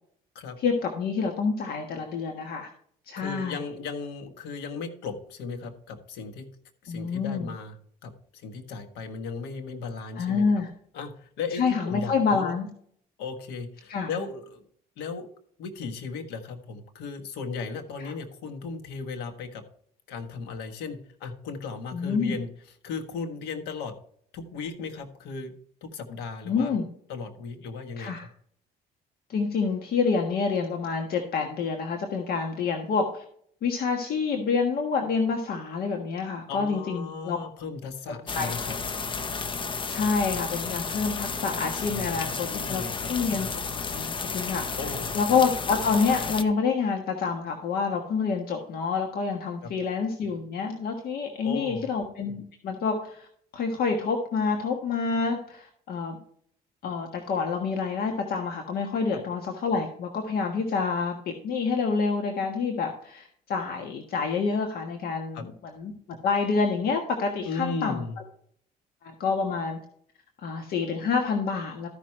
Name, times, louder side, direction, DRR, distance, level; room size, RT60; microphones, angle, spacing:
voice 1, 0.6-2.7 3.1-3.6 6.9-7.5 10.2-10.7 11.5-12.7 13.9-14.1 18.0-18.1 21.9-22.3 26.4-26.9 28.0-28.3 29.3-33.2 33.6-37.4 38.1-38.5 39.9-42.8 43.1-43.6 43.9-44.8 45.1-53.3 53.5-56.2 56.8-65.9 66.2-68.0 69.0-69.8 70.4-71.9, left 5 dB, 65° left, 3 dB, 1.4 m, -27 dB
voice 2, 3.2-6.5 6.8-7.8 8.0-10.4 10.9-12.5 13.2-14.6 15.0-15.3 15.6-19.6 20.1-22.5 22.8-23.9 24.3-25.5 25.8-26.8 27.1-28.1 36.5-38.8 41.9-43.1 44.8-45.1 49.6-49.7 51.4-51.9 59.1-59.2 65.3-65.4 67.4-68.2, left 4 dB, 85° left, 5 dB, 1.5 m, -36 dB
sound 1, 38.3-46.4, left 5 dB, 30° left, 0.7 m, -32 dB
13.5 x 6.0 x 3.2 m, 0.63 s
cardioid pair, 110°, 17 cm